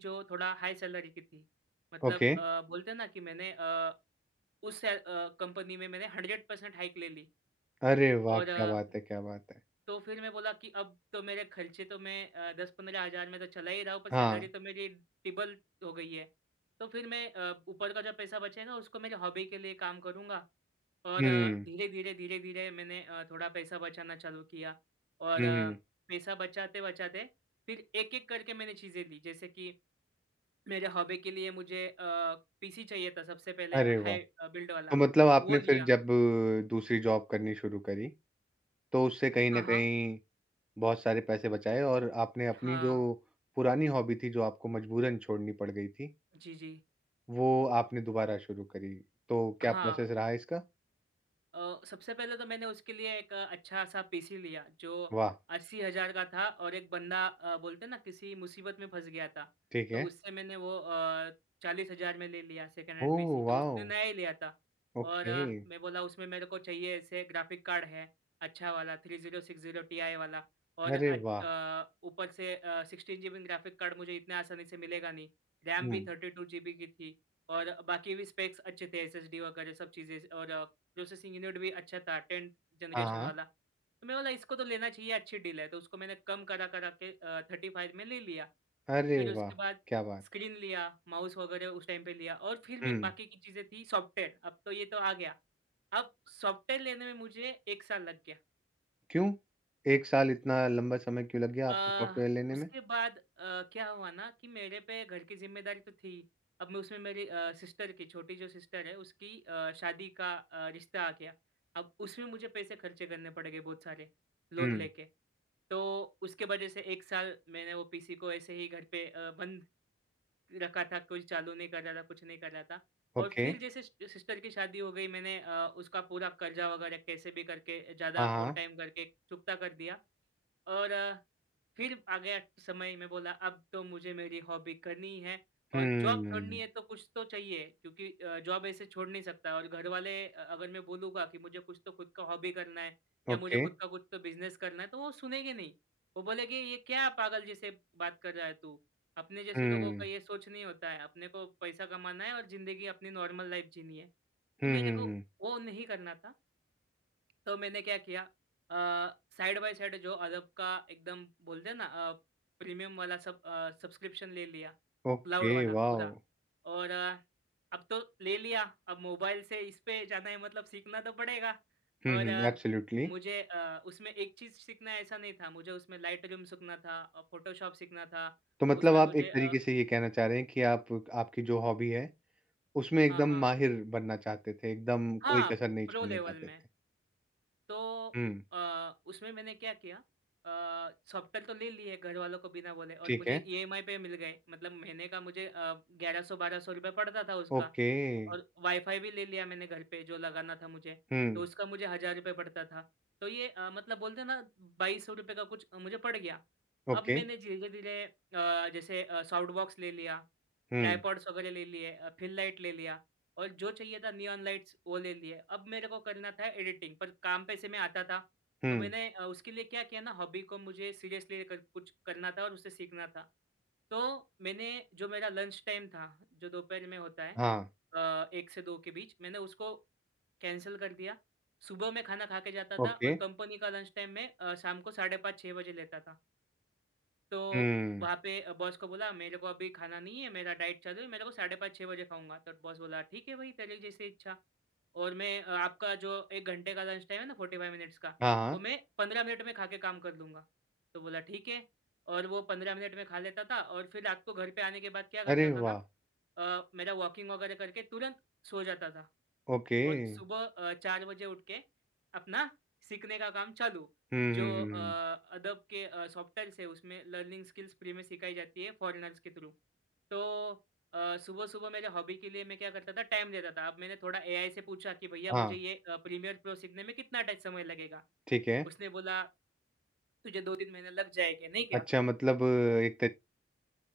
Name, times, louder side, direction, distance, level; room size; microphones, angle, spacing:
voice 1, 0.0-1.4 2.0-3.9 4.6-7.3 8.3-8.8 9.9-16.3 16.8-20.4 21.0-24.7 25.2-25.7 26.1-27.3 27.7-29.7 30.7-32.4 32.6-35.0 35.4-35.9 39.5-39.8 42.6-43.0 46.4-46.8 49.6-50.0 51.5-55.1 55.5-59.5 59.9-61.3 61.6-64.5 65.0-68.1 68.4-70.4 70.8-75.3 75.6-77.1 77.5-80.7 81.0-82.5 82.8-83.4 84.0-88.5 89.2-89.8 90.3-95.3 95.9-98.4 101.7-102.2 102.5-106.2 106.6-111.3 111.7-114.1 114.5-115.1 115.7-119.6 120.5-122.8 123.2-129.1 129.5-130.0 130.7-131.2 131.8-135.4 135.7-142.9 143.3-145.7 146.2-148.8 149.3-154.1 154.6-155.1 155.4-156.3 157.5-158.3 158.7-162.2 162.6-164.7 165.2-166.1 166.6-167.2 167.7-171.6 172.1-172.5 173.0-178.3 178.7-179.5 183.1-183.4 185.2-185.5 185.9-186.6 187.7-188.1 188.5-190.0 190.4-197.7 198.3-201.0 201.3-202.8 203.2-206.4 206.9-210.2 210.8-213.0 213.4-214.6 214.9-218.2 218.7-221.6 222.1-223.2 223.9-226.2 226.4-227.4 227.9-229.8 230.4-231.2 231.6-236.2 237.3-237.7 238.0-244.4 244.9-248.1 248.5-250.4 250.9-251.6 252.1-255.7 256.4-258.1 258.4-259.1 259.8-261.6 262.3-262.5 262.9-263.9 264.3-269.5 270.1-270.6 270.9-278.0 278.6-279.3 280.2-281.8, right 4 dB, 60° right, 0.8 m, -39 dB
voice 2, 2.0-2.4 7.8-8.8 9.1-9.4 14.1-14.4 21.2-21.6 25.4-25.7 33.7-34.2 34.9-38.1 38.9-40.2 40.8-43.2 43.6-46.1 47.3-49.0 49.3-50.6 55.1-55.3 59.7-60.1 63.0-63.9 65.0-65.6 70.9-71.4 75.8-76.0 82.9-83.3 88.9-89.5 89.9-90.2 92.8-93.1 99.1-99.3 99.8-102.7 114.6-114.8 123.4-123.5 128.2-128.5 135.7-136.3 143.3-143.7 149.5-150.0 154.6-155.2 165.0-166.1 172.0-173.1 178.6-182.1 182.7-186.2 188.1-188.4 193.0-193.4 197.5-198.3 201.1-201.4 206.9-207.2 210.7-211.0 218.6-218.9 227.4-227.6 232.8-233.2 237.5-238.0 248.2-248.6 255.3-255.8 259.5-260.2 264.1-264.9 275.3-275.5 278.3-278.7 281.9-283.1, right 1 dB, 5° right, 0.3 m, -30 dB
7.8 x 5.2 x 2.9 m
head